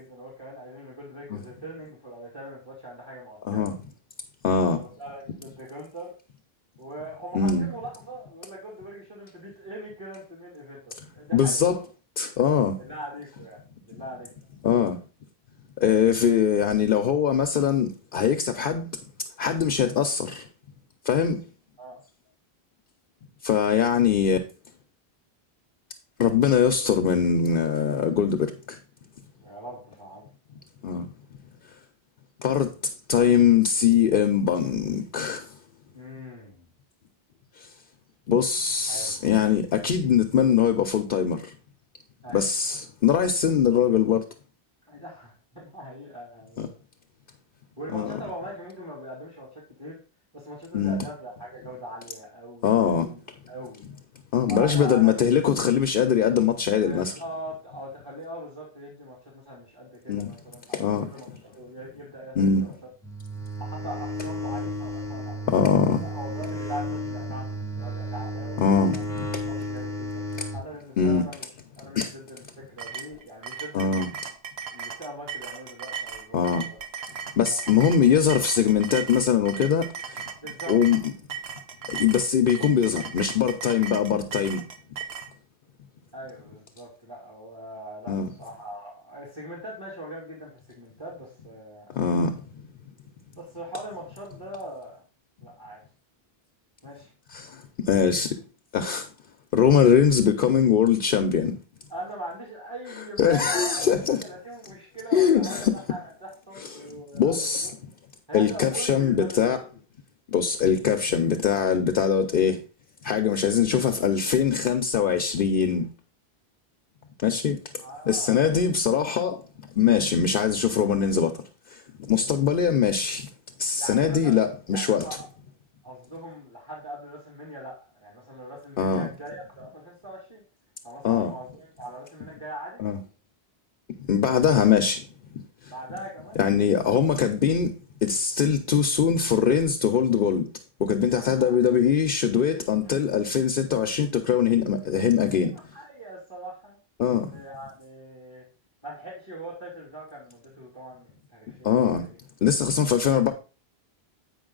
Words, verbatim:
ان هو كمان عايزين ريكورد باك ريتيرنينج، فلو مثلا ما تبقاش عند حاجه معينه. اه اه الكونتر وهم حاطين ملاحظه ان الريكورد باك شouldn't beat any current main event. بالظبط. اه بالله عليك يعني بالله عليك. اه في يعني لو هو مثلا هيكسب حد حد مش هيتأثر، فاهم؟ اه فيعني ربنا يستر من آه، جولدبرج. يا رب طبعا. اه بارت تايم سي ام بانك. امم بص ايوه يعني اكيد نتمنى ان هو يبقى فول تايمر، ايوه بس نراعي السن الراجل برضه. ده حقيقة يعني. والماتشات اه هو ماشي ممكن ما بيقدمش ماتشات كتير، بس الماتشات اللي مم. بيقدمها حاجه جوده عاليه قوي اه قوي. اه بلاش بدل ما اه تهلكه وتخليه مش قادر يقدم ماتش عادل مثلا. بالظبط، او تخليه اه بالظبط يدي ماتشات مثلا مش قد كده مم. مثلا، او اه يدي ماتشات ويبدا يقدم مم. ماتشات حتى على احتراف ضعيف مثلا، او اه لا هو دلوقتي بيلعب ناس بيلعب بيلعب اه ماتش جامد جدا. انا بالنسبه لي انا مش انا مش ضد الفكره دي، يعني مش ضد اه اللي بتاع مايكل بيعمله دلوقتي او اه جولدبرج ده. بس المهم يظهر في سيجمنتات مثلا وكده و... بالظبط بس بيكون بيظهر مش بارت تايم بقى بارت تايم. ايوه بالظبط. لا هو لا اه بصراحه السيجمنتات ماشي، هو جامد جدا في السيجمنتات، بس اه بس حوار الماتشات ده لا عادي ماشي. ماشي. رومان رينز becoming world champion. انا ما عنديش اي مانع، لا فيهم مشكله ولا حاجه تحصل و- بص هيبقى فول الكابشن بالنسبه له بتاع دلوقتي. بص الكابشن بتاع البتاع دوت ايه، حاجة مش عايزين نشوفها في ألفين وخمسة وعشرين. ماشي. السنة دي بصراحة ماشي مش عايز اشوف رومان رينز بطل، مستقبليا ماشي، السنة يعني دي مثلا لا مش هم وقته. قصدهم لحد قبل راس المنيا، لا يعني مثلا راس المنيا اه الجايه بتاعت ألفين وستة وعشرين، فمثلا هم اه قصدهم على راس المنيا الجايه عادي. اه بعدها ماشي. بعدها كمان يعني هم كاتبين it's still too soon for Reigns to hold gold، وكاتبين تحتها دبليو دبليو اي should wait until ألفين وستة وعشرين to crown him him again. حقيقة الصراحة اه يعني ما لحقش، هو التايتل بتاعه كان مدته طبعا تاريخية اه تاريخية لسه خصم في ألفين وأربعة.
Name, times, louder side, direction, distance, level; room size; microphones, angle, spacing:
voice 1, 0.0-3.7 4.6-6.1 6.8-11.7 12.6-14.3 21.8-22.0 29.3-30.2 35.9-36.6 38.9-39.2 42.2-42.4 44.9-46.8 47.8-50.0 50.3-53.2 53.5-53.9 54.5-55.3 56.8-62.7 63.6-69.0 69.5-70.2 70.5-71.4 71.8-74.0 74.7-76.8 77.4-77.6 78.1-78.2 80.4-80.8 86.1-92.0 93.4-95.0 95.4-95.8 96.8-97.1 101.9-107.7 108.3-109.7 117.8-118.6 123.7-125.3 125.8-130.4 130.8-132.8 135.7-136.4 141.1-141.7 142.8-143.0 145.3-146.8 147.0-148.5 148.8-152.2, right 1 dB, 25° right, 2.6 m, -41 dB
voice 2, 4.4-4.8 7.3-7.7 11.3-11.8 12.2-12.8 14.6-15.0 15.8-18.9 19.4-20.5 21.0-21.4 23.4-24.4 26.2-28.8 30.8-31.1 32.4-35.5 37.6-37.7 38.3-41.5 42.3-44.2 46.6-46.7 47.9-48.2 50.7-51.0 52.6-53.1 54.3-57.1 60.1-60.3 60.7-61.1 62.4-62.6 65.5-66.0 68.6-69.4 71.0-71.2 72.0-72.1 73.7-74.1 76.3-76.7 77.4-80.2 80.7-81.1 81.9-84.6 88.1-88.3 91.9-92.4 97.3-98.4 98.7-99.1 99.5-101.6 103.2-104.2 105.1-105.7 107.1-107.7 108.3-109.6 110.3-112.6 113.0-115.9 117.2-117.6 118.1-121.4 121.7-123.3 123.6-125.0 128.8-129.1 131.0-131.3 132.8-133.0 134.1-135.1 136.4-137.7 138.0-140.5 140.8-145.5 147.0-147.3 151.6-152.0 152.4-153.3, left 7 dB, 60° left, 0.8 m, -22 dB
sound 1, 63.0-70.6, equal, 5° left, 0.5 m, -33 dB
sound 2, 72.8-85.3, right 7 dB, 80° right, 1.0 m, -37 dB
8.7 x 5.3 x 3.8 m
omnidirectional pair, 1.0 m